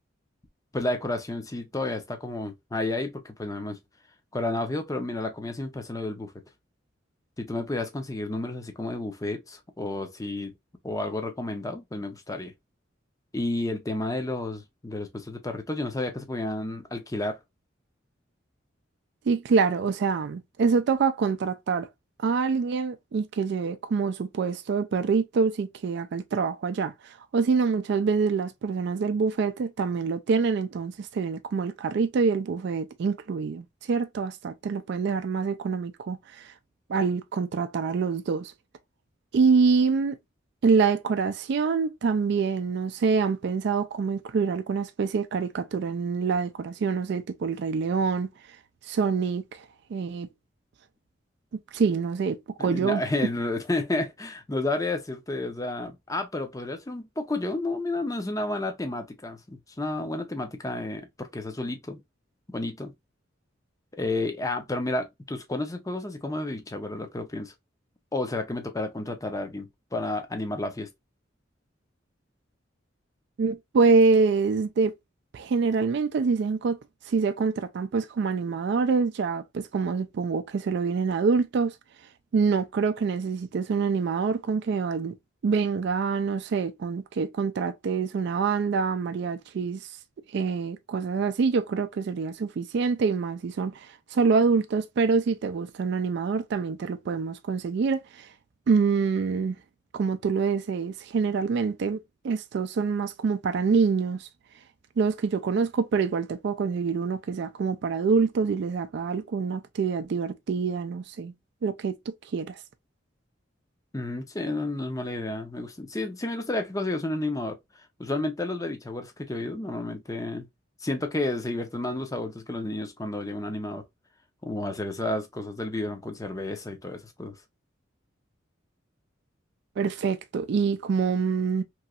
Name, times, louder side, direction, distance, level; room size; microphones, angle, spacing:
voice 1, 0.7-3.8 4.3-6.3 7.4-10.5 10.8-12.5 13.3-17.4 52.6-62.0 62.5-62.9 63.9-67.5 68.1-70.9 113.9-117.6 118.0-120.5 120.8-123.8 124.4-127.3, left 2 dB, 20° left, 0.6 m, -31 dB
voice 2, 19.3-21.9 22.2-36.5 36.9-38.5 39.3-40.2 40.6-48.3 48.8-49.6 49.9-50.3 51.7-53.0 73.4-74.9 75.3-76.8 77.0-81.7 82.3-85.2 85.4-90.0 90.3-98.3 98.7-99.6 99.9-104.3 105.0-111.3 111.6-112.6 129.8-131.6, right 5 dB, 60° right, 0.3 m, -26 dB
3.0 x 2.8 x 2.3 m
head